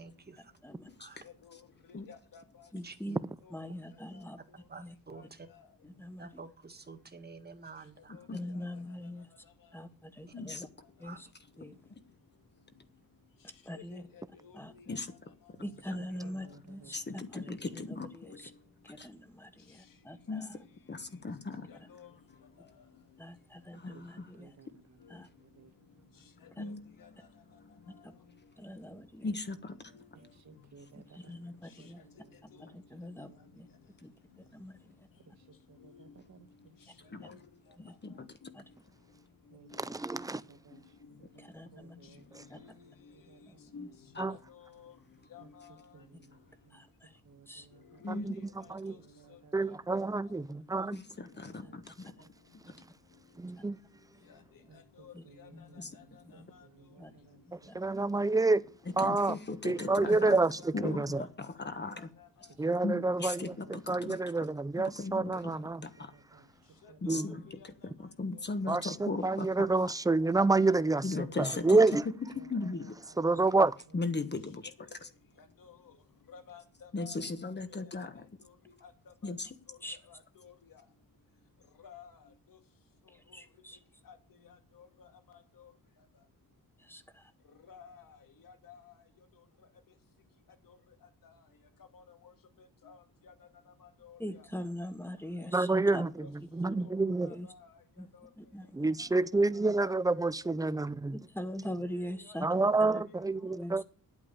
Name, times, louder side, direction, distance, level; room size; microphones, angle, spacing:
voice 1, 0.0-0.5 1.0-1.2 2.8-3.2 4.7-5.5 6.2-8.3 11.0-11.2, right 4 dB, 25° right, 1.8 m, -49 dB
voice 2, 2.1-2.4 3.4-3.6 5.1-5.2 8.1-8.3 13.7-14.9 16.1-16.3 18.2-18.4 21.7-22.1 25.0-25.2 26.6-26.7 27.0-27.1 27.9-28.0 29.9-30.1 35.8-36.1 37.1-37.4 38.4-38.5 39.7-40.0 41.1-41.2 42.3-42.9 43.7-43.9 44.3-44.9 45.3-45.7 47.8-48.3 48.6-48.7 54.3-54.4 55.0-55.5 55.9-56.0 58.6-58.7 60.0-61.3 61.9-62.3 66.8-67.7 74.8-74.9 75.6-75.7 76.3-77.2 79.7-79.8 80.4-80.5 81.8-82.1 85.6-85.7 87.7-88.0 88.7-88.9 91.9-92.0 92.8-93.0 93.3-93.4 94.0-94.2 95.4-95.5 95.9-96.3 97.2-97.7 101.9-102.6, left 6 dB, 70° left, 2.2 m, -53 dB
voice 3, 2.7-4.4 4.7-4.9 5.8-6.3 8.3-9.3 9.7-10.7 11.0-11.3 11.6-11.8 13.4-14.0 14.5-14.7 15.6-18.5 18.8-20.6 23.2-24.5 25.1-25.3 26.6-26.7 28.0-28.1 28.6-29.3 31.1-32.0 32.7-33.7 34.0-34.1 34.4-34.9 36.9-37.0 37.8-37.9 38.5-38.6 41.4-41.9 42.5-42.6 43.4-43.9 46.7-47.2 47.5-47.7 51.6-51.7 52.0-52.3 52.6-52.7 55.1-55.2 55.5-55.9 56.2-56.5 57.0-57.1 57.6-57.7 62.0-62.1 79.8-80.0 83.1-83.8 86.8-87.3 94.2-96.0 96.6-96.9 97.2-97.5 98.0-98.1 98.4-98.7 101.1-102.5 102.8-103.0 103.5-103.8, equal, 5° left, 1.4 m, -43 dB
voice 4, 10.3-10.7 14.9-15.1 16.9-18.1 19.0-19.1 20.3-20.5 20.9-21.7 23.7-24.3 26.6-27.0 27.6-27.8 29.2-29.8 37.1-37.4 38.0-38.4 44.2-44.3 48.0-48.3 50.9-52.1 55.8-56.0 59.0-60.4 60.7-62.1 62.8-64.2 64.8-65.5 65.8-66.1 67.0-69.7 71.0-71.8 72.1-72.2 72.5-73.0 73.9-75.1 76.9-78.3 79.2-79.5, left 3 dB, 30° left, 1.3 m, -38 dB
voice 5, 15.6-17.8 23.7-25.0 25.4-26.9 30.1-31.4 31.8-33.6 35.3-36.5 37.0-37.1 39.5-40.8 41.2-42.7 43.1-43.7 45.4-46.4 46.6-46.9 47.2-48.3 48.7-49.9 50.6-50.7 51.3-51.8 52.2-52.3 52.7-52.8 54.7-58.4 62.5-64.7 65.2-66.5 66.9-67.6 71.3-71.7 72.3-72.9 73.9-74.3, right 4 dB, 50° right, 1.6 m, -59 dB
voice 6, 39.8-40.4 44.2-44.4 48.1-48.9 49.5-51.0 53.4-53.8 57.5-58.6 58.9-59.4 59.6-61.2 62.6-65.8 67.1-67.3 68.7-72.0 73.2-73.8 95.5-96.3 96.5-97.3 98.7-101.2 102.4-103.8, right 3 dB, 10° right, 0.6 m, -28 dB
11.0 x 8.7 x 6.9 m
cardioid pair, 110°, 35 cm